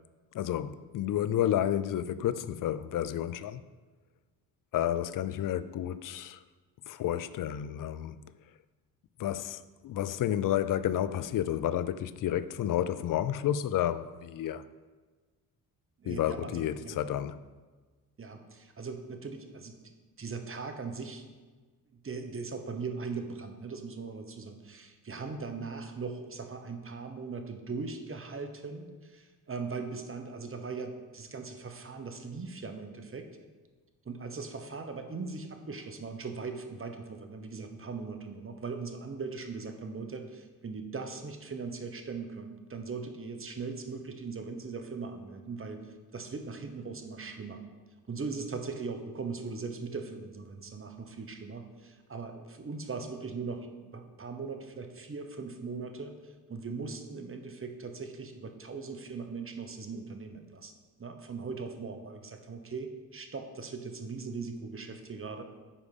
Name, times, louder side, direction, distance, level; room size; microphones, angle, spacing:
voice 1, 0.3-3.6 4.7-6.4 6.9-8.2 9.2-14.7 16.0-17.4, left 11 dB, 50° left, 0.4 m, -31 dB
voice 2, 16.0-17.0 18.2-21.3 21.9-33.3 34.0-47.6 48.1-60.7 61.0-65.4, right 4 dB, 30° right, 1.1 m, -40 dB
7.1 x 4.7 x 5.3 m
hypercardioid pair, 50°, 44 cm